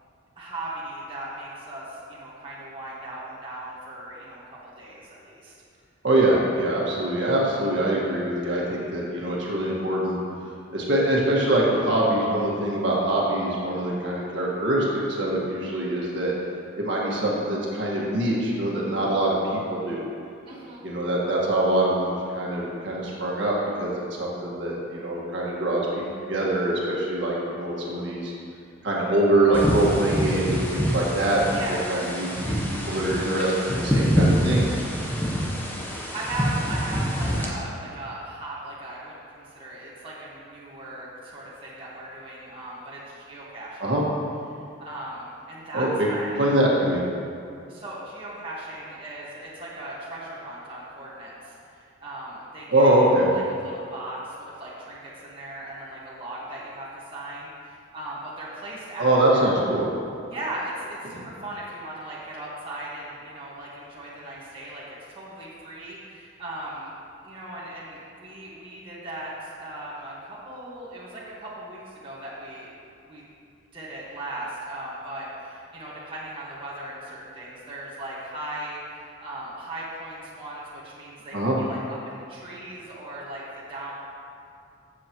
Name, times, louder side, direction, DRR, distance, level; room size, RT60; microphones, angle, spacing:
voice 1, 0.4-5.5 20.5-20.8 31.5-31.9 35.3-35.6 35.9-43.9 44.5-46.5 47.7-59.5 60.3-66.9 67.2-72.7 73.0-73.2 73.7-83.4 83.7-83.9, right 1 dB, 25° right, -7 dB, 1.5 m, -38 dB
voice 2, 6.0-10.2 10.7-16.3 16.7-20.0 20.8-28.3 28.8-34.6 43.8-44.0 45.7-46.1 46.4-47.0 52.7-53.3 59.0-59.9 61.0-61.2 81.3-81.6, right 1 dB, 60° right, -5 dB, 1.8 m, -24 dB
sound 1, 29.5-37.5, equal, 10° left, 1.0 m, -26 dB
15.0 x 7.6 x 3.1 m, 2.5 s
head